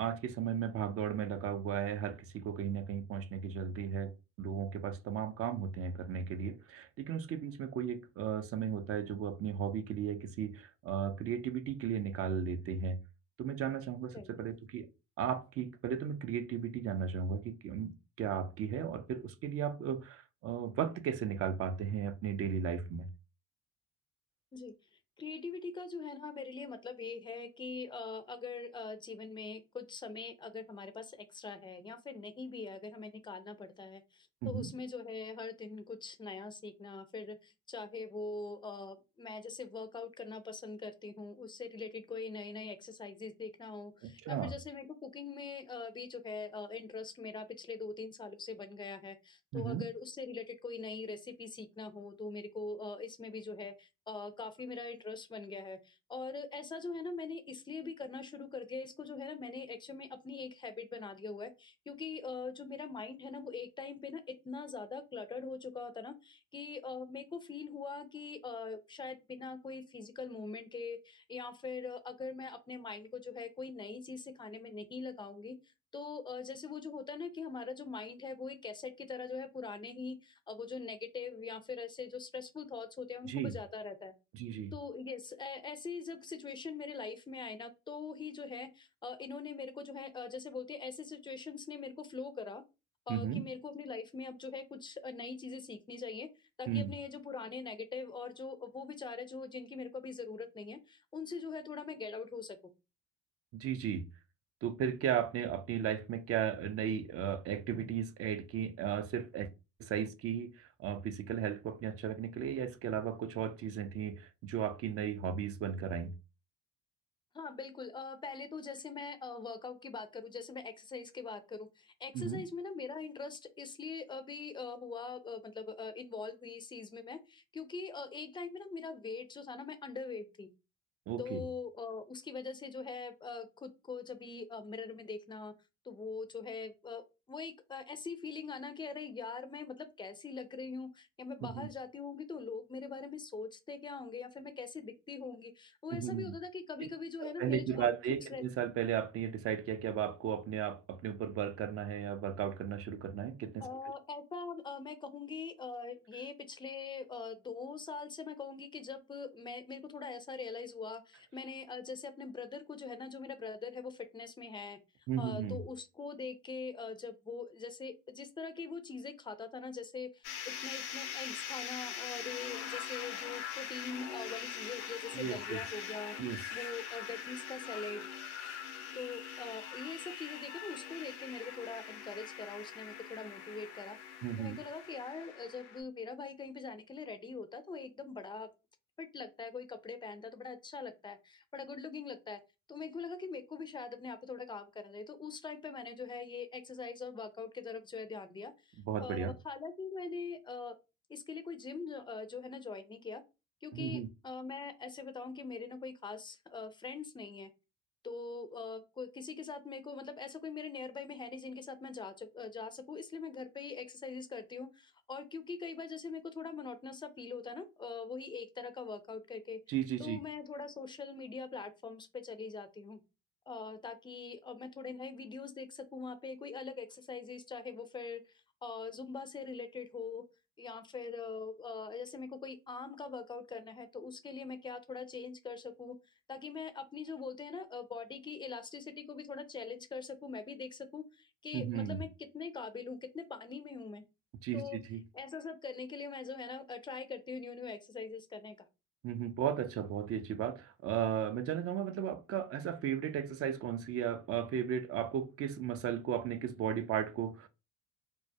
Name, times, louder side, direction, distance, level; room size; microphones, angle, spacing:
voice 1, 0.0-4.1 4.4-13.0 13.4-14.9 15.2-23.1 34.4-34.7 44.0-44.5 49.5-49.9 83.3-83.5 84.3-84.7 93.1-93.5 96.7-96.9 103.5-104.0 104.6-109.5 109.8-116.1 122.1-122.4 131.1-131.4 141.4-141.7 145.9-146.3 146.8-146.9 147.2-153.7 165.1-165.6 175.1-175.6 176.2-176.4 184.2-184.6 198.9-199.3 203.7-204.1 219.7-220.2 241.5-242.0 244.4-245.0 249.0-257.5, right 8 dB, 50° right, 0.5 m, -35 dB
voice 2, 25.2-75.6 75.9-84.1 84.7-92.6 93.1-96.3 96.6-102.6 117.3-130.5 131.2-135.5 135.8-148.4 153.6-164.8 165.2-170.3 170.6-176.1 176.5-178.1 178.9-184.0 184.4-188.5 189.0-192.4 192.7-200.8 201.1-203.2 203.6-207.5 208.0-219.6 220.0-223.0 223.5-228.3 228.6-230.3 230.6-236.0 236.3-242.1 242.3-244.0 244.5-244.8 245.1-248.6, left 4 dB, 15° left, 0.4 m, -43 dB
sound 1, 170.2-185.8, left 9 dB, 80° left, 0.5 m, -43 dB
2.2 x 2.1 x 2.7 m
hypercardioid pair, 60°, 31 cm